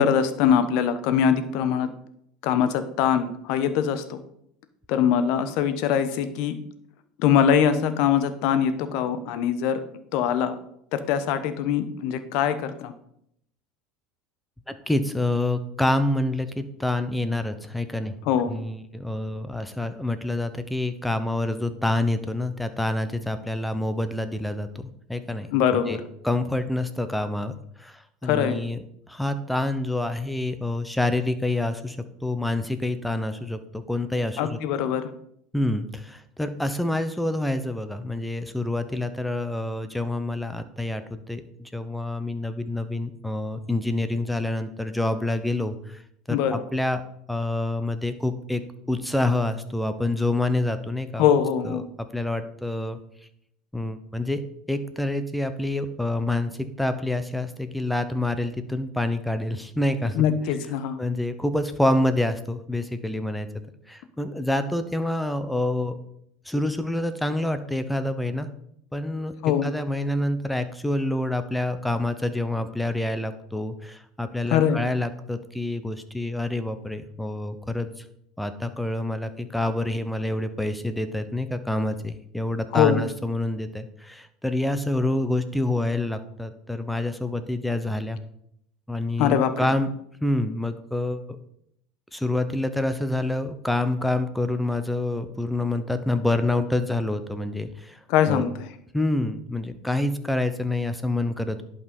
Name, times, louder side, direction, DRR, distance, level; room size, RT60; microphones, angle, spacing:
voice 1, 0.0-1.9 2.4-4.2 4.9-6.6 7.2-9.8 10.1-10.6 10.9-12.9 18.2-18.5 25.5-26.0 28.2-28.6 34.4-35.1 46.3-46.6 51.2-51.9 60.1-61.0 69.4-69.7 74.5-74.8 82.7-83.1 89.2-89.7 98.1-98.5, left 8 dB, 65° left, 11 dB, 1.1 m, -22 dB
voice 2, 14.7-18.1 18.5-25.5 25.7-26.0 26.2-28.8 29.1-34.6 35.5-46.0 46.3-47.0 47.3-51.2 51.6-53.0 53.7-54.4 54.7-60.3 61.0-63.5 63.9-66.0 66.5-68.5 68.9-69.3 69.6-77.9 78.4-88.2 88.9-89.9 90.2-91.4 92.1-98.0 98.3-98.5 98.9-101.6, left 1 dB, 5° left, 10 dB, 0.9 m, -27 dB
11.0 x 5.5 x 5.4 m, 0.72 s
supercardioid pair, 120°, 0 cm